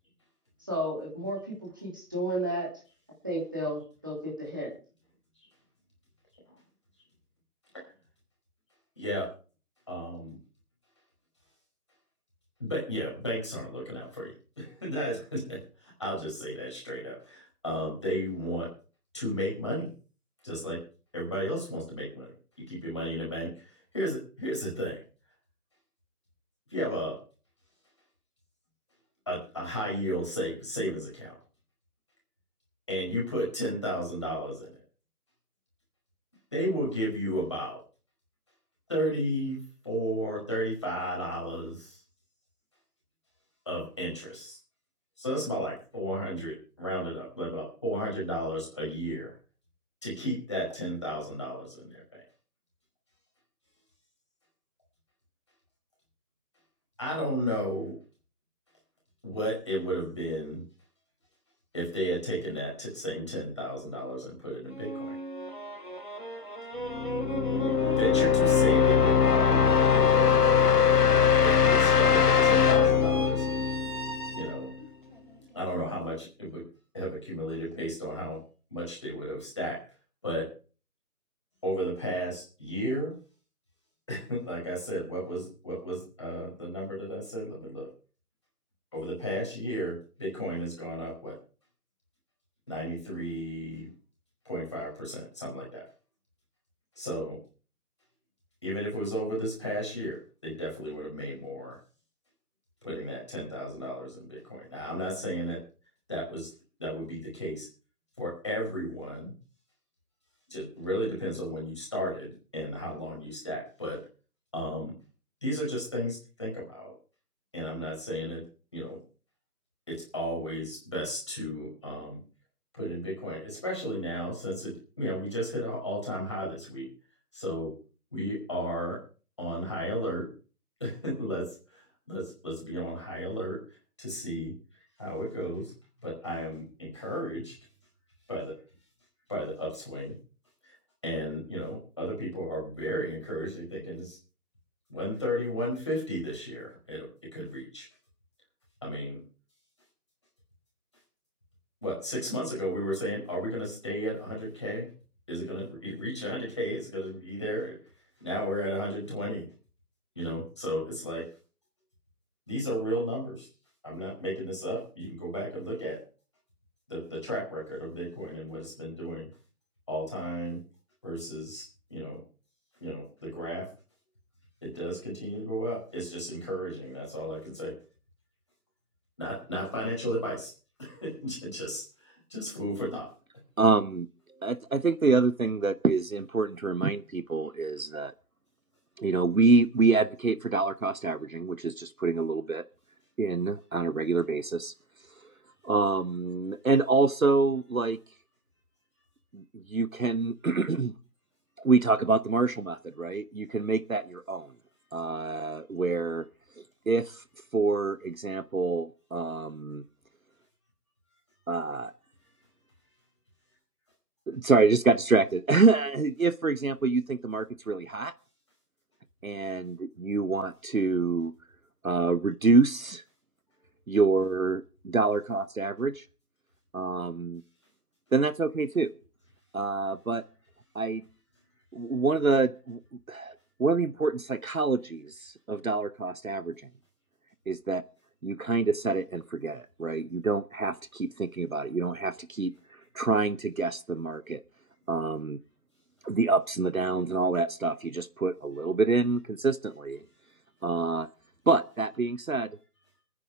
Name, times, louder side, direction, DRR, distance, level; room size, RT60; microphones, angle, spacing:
voice 1, 0.6-2.7 3.2-4.7, right 1 dB, 15° right, -5 dB, 2.6 m, -33 dB
voice 2, 9.0-9.3 9.9-10.4 12.6-14.3 14.6-18.7 19.1-19.9 20.4-20.8 21.1-22.3 22.6-25.0 26.7-27.2 29.3-31.3 32.9-34.8 36.5-37.8 38.9-42.0 43.6-44.6 45.2-49.3 50.0-52.2 57.0-58.0 59.2-60.6 61.7-65.2 68.0-70.7 71.4-73.4 74.3-74.7 75.5-76.7 76.9-78.4 78.7-79.8 80.2-80.5 81.6-83.1 84.1-87.9 88.9-91.3 92.7-93.9 94.4-95.8 96.9-97.4 98.6-101.8 102.8-105.6 106.1-106.5 106.8-107.7 108.2-109.3 110.5-114.0 114.5-114.9 115.4-116.9 117.5-118.4 118.7-119.0 119.9-122.2 122.7-126.9 127.3-127.7 128.1-129.0 129.4-130.3 130.8-133.6 134.0-134.5 135.0-135.7 136.0-137.5 138.3-138.5 139.3-140.2 140.6-140.7 141.0-144.2 144.9-147.8 148.8-149.2 151.8-154.9 155.3-157.8 158.2-159.4 160.1-161.2 162.5-163.5 163.8-166.0 166.9-169.3 169.9-170.6 171.0-171.6 171.9-172.2 172.8-173.7 174.7-177.7 179.2-180.5 180.8-183.1, equal, 20° left, -3 dB, 4.9 m, -34 dB
sound 1, 64.7-75.7, right 1 dB, 30° right, 1.7 m, -37 dB
sound 2, 66.9-74.7, left 7 dB, 80° left, 0.8 m, -22 dB
voice 3, 183.6-184.1 184.4-188.1 189.0-192.6 193.2-194.7 195.6-198.0 199.3-200.9 201.6-204.5 204.9-206.3 206.9-207.2 207.5-209.8 211.5-211.9 214.3-218.1 219.2-221.3 221.8-223.0 223.9-226.0 226.7-227.4 228.1-228.9 229.5-230.2 230.7-231.0 231.7-232.8 233.1-233.3 233.6-236.5 237.5-237.8 238.2-242.5 242.9-244.4 244.9-245.4 246.0-250.0 250.6-251.1 251.5-252.5, right 3 dB, 60° right, 16 dB, 0.8 m, -26 dB
25.5 x 9.9 x 3.5 m, 0.37 s
figure-of-eight pair, 175°, 46 cm